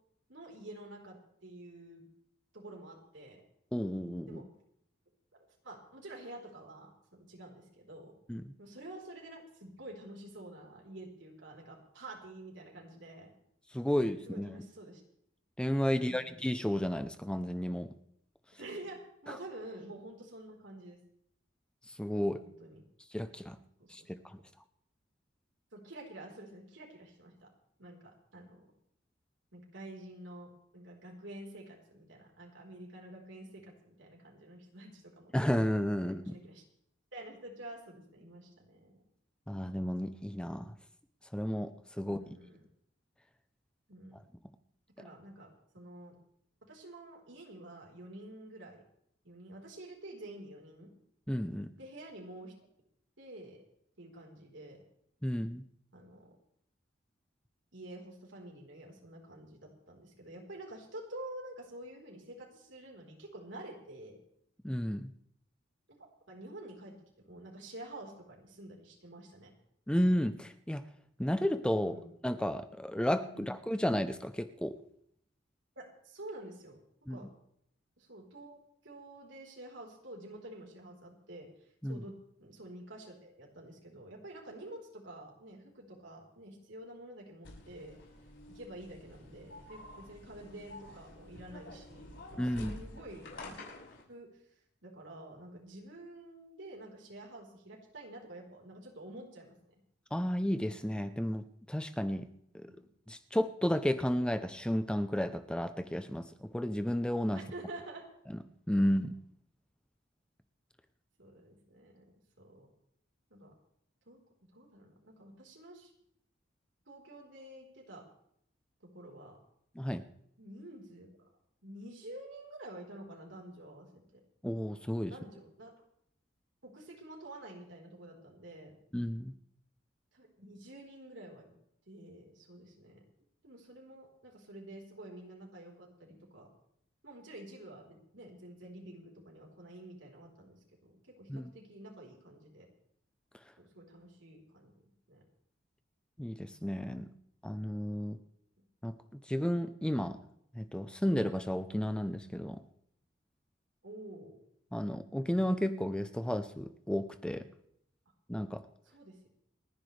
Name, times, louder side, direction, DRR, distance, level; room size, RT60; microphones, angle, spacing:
voice 1, 0.3-2.1 2.5-3.4 4.3-4.5 5.6-8.1 8.6-13.3 13.9-15.0 15.9-16.4 18.5-21.0 22.4-22.8 23.8-24.3 25.7-27.5 27.8-28.6 29.5-35.3 36.0-36.6 37.1-39.0 42.0-42.7 43.9-44.3 45.0-46.2 46.6-48.8 49.2-50.9 51.8-52.7 53.2-53.6 54.0-54.8 55.9-56.3 57.7-64.2 65.9-69.5 71.8-72.1 73.3-73.5 75.8-76.8 77.1-77.3 78.0-81.5 81.8-88.0 88.5-93.6 94.1-94.3 94.8-99.5 102.7-102.9 107.3-108.1 111.2-112.7 113.3-113.5 114.1-114.2 114.5-115.9 116.9-118.0 118.8-119.4 120.4-121.1 121.6-124.0 125.1-125.7 126.6-128.7 130.1-131.5 131.9-133.0 133.4-136.5 137.0-142.7 143.6-144.7 145.1-145.2 153.8-154.4 158.9-159.3, right 1 dB, 75° right, 0 dB, 4.3 m, -49 dB
voice 2, 3.7-4.4 8.3-8.5 13.7-14.6 15.6-17.9 22.0-22.4 23.1-23.6 23.9-24.4 35.3-36.3 39.5-40.7 41.3-42.4 51.3-51.7 55.2-55.6 64.6-65.1 69.9-70.8 71.2-72.0 72.2-74.8 77.1-77.2 81.8-82.0 92.4-92.7 100.1-102.3 102.5-102.7 103.1-107.4 108.3-108.4 108.7-109.1 119.8-120.0 124.4-125.1 128.9-129.3 141.3-141.5 146.2-147.1 147.4-148.2 148.8-150.2 150.6-152.6 154.7-157.5 158.3-158.6, equal, 5° left, 10 dB, 0.6 m, -32 dB
sound 1, 87.4-94.0, left 1 dB, 75° left, 6.4 m, -49 dB
29.5 x 10.5 x 3.4 m, 0.71 s
head